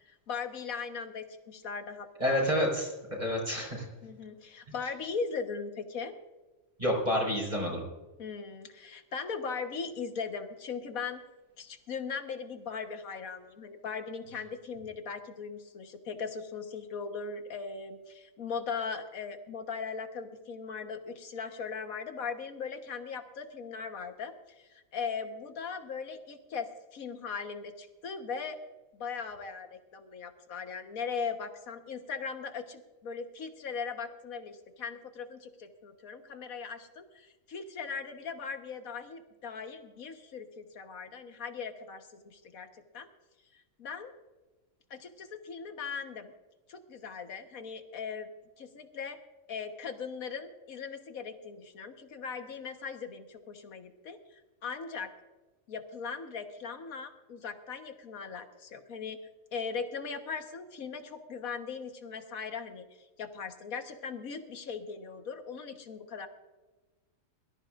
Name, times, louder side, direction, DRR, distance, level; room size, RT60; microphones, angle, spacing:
voice 1, 0.0-2.5 4.0-6.1 8.2-11.2 11.6-28.6 28.9-42.7 42.9-43.1 43.5-44.1 44.9-46.3 46.7-48.3 48.6-49.2 49.5-55.1 55.7-59.2 59.5-66.3, left 5 dB, 75° left, 6 dB, 1.7 m, -39 dB
voice 2, 2.2-3.9 6.8-7.8, equal, 35° right, -3 dB, 5.0 m, -29 dB
22.5 x 13.5 x 2.5 m, 1.2 s
omnidirectional pair, 1.5 m